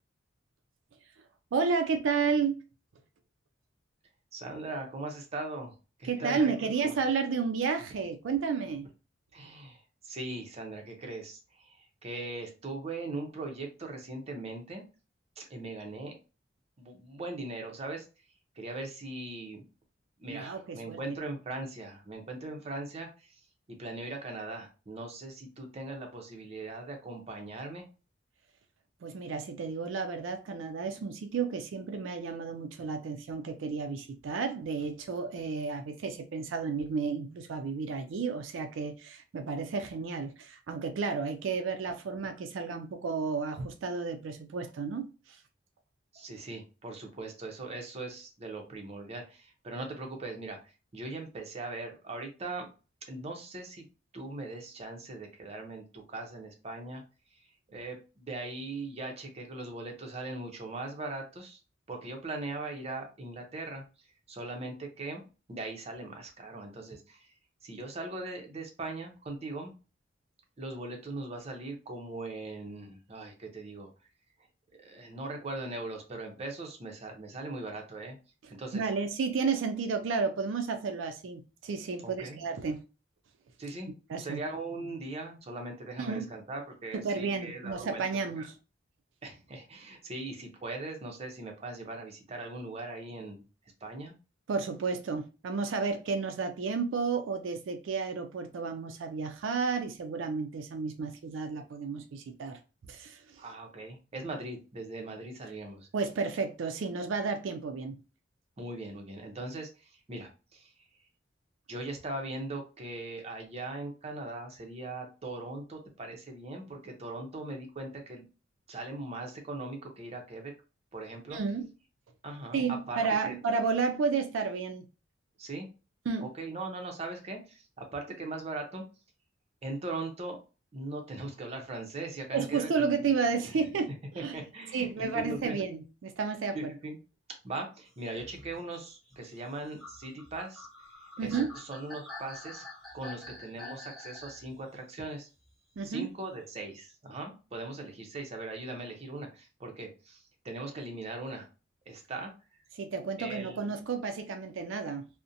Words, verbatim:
Hola, ¿qué tal? Sandra, ¿cómo has estado? ¿Qué ¿Qué tal? tal? ¿Me querías hablar de un viaje? Cuéntame. Sí, Sandra, ¿qué crees? Que estuve en un proyecto recientemente y me gané bu- buen dinero, ¿sabes? Quería ver si, mira, ¡Wow, qué me encuentro suerte! en Francia, me encuentro en Francia y planeo ir a Canadá. No sé si tú tengas la posibilidad de acompañarme. Pues mira, si te digo la verdad, Canadá es un sitio que siempre me ha llamado mucho la atención que quería visitar. De hecho, eh, a veces he pensado en irme incluso a vivir allí, o sea que me parece genial. Aunque claro, hay que ver la forma que salga un poco ajustado de presupuesto, ¿no? Sí, sí, por supuesto, eso, eso es de lo primordial. Pero no te preocupes, mira, yo ya empecé a ver, ahorita no sé si tú me des chance de quedarme en tu casa en España. Eh, de ahí ya chequé que los boletos salen mucho más baratos, porque yo planeaba ir a Inglaterra, solamente que de ahí sale más caro. Entonces, si yo salgo de, de España contigo, los boletos nos va a salir como en, ay, ¿qué te digo? Eh, no recuerdo en euros, pero en pesos me, sa- me sale muy barato, ¿eh? Entonces, Vale, sí, tiene sentido, claro, podemos hacerlo así. Sí, sí, ok, puedes quedarte. sí, sí, En caso. sería un día, solamente déjame Mm, descansar porque Súper sí bien, he nos dado vueltas por... apañamos. Sí, y si puedes, no sé si me puedas llevar a visitar algún lugar ahí en España. Por supuesto. Vamos a ver qué nos da tiempo o desde qué aeropuerto vamos a viajar y seguramente esa misma ciudad la podemos visitar. Ah, ok. Es Madrid, desde Madrid salíamos. Pues perfecto, sí, nos va a dar tiempo bien. Muy bien, muy bien. Entonces, mira, yo ya estaba viendo que allá en Canadá sería Toronto, ¿te parece bien? Porque Toronto me di cuenta que sale más económico que ir a Quebec, por ejemplo. Mm, Ajá, Sí, aparte que, para, para volar puede estar bien. sí, Mm, ok, no, no, no, ¿sabes qué? Aparte que más barato, en Toronto no tenemos que hablar francés y acá en Es Quebec. justo lo que te iba a decir. Sí, me parece Entonces, bien. Estamos de sí, sí, acuerdo. sí. Va, mira, yo chequé unos que se llaman City Pass. Esos Ujú, son unos pases con los que tenemos acceso a cinco atracciones. ujú. Cinco de seis. Ajá. Podemos elegir seis. A ver, ayúdame a elegir una, porque tenemos que eliminar una. Está Sí, te cuento que no el... conozco básicamente nada.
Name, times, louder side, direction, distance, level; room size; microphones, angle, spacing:
voice 1, 1.5-2.6 6.1-8.9 20.3-21.0 29.0-45.1 78.7-82.8 84.1-84.4 86.0-86.3 86.9-88.5 94.5-102.6 102.9-103.2 105.9-108.0 121.3-121.7 122.5-124.8 126.1-126.3 132.3-134.4 134.7-136.7 141.2-141.5 145.8-146.1 152.8-155.1, right 5 dB, 90° right, 0.4 m, -32 dB
voice 2, 4.3-7.0 9.3-14.8 15.4-16.1 16.8-18.1 18.6-19.6 20.2-23.4 23.8-27.9 46.1-52.7 53.0-53.9 54.1-57.0 57.7-61.6 61.9-63.8 64.3-65.2 65.5-67.3 67.6-69.7 70.6-73.9 74.8-78.2 78.5-78.9 82.0-82.4 83.6-83.9 84.2-88.0 88.4-88.5 89.2-93.4 93.8-94.1 103.4-105.9 108.6-110.7 111.7-118.2 118.7-120.5 120.9-121.4 122.2-123.3 125.4-125.7 126.2-128.8 129.6-130.4 130.7-133.2 134.1-135.6 136.5-137.0 137.3-140.7 141.2-142.6 142.9-145.3 145.8-151.5 151.9-152.3 153.2-153.7, right 2 dB, 35° right, 0.6 m, -40 dB
sound 1, 138.0-144.5 145.7-145.8, left 2 dB, ahead, 0.9 m, -47 dB
2.5 x 2.1 x 2.5 m
head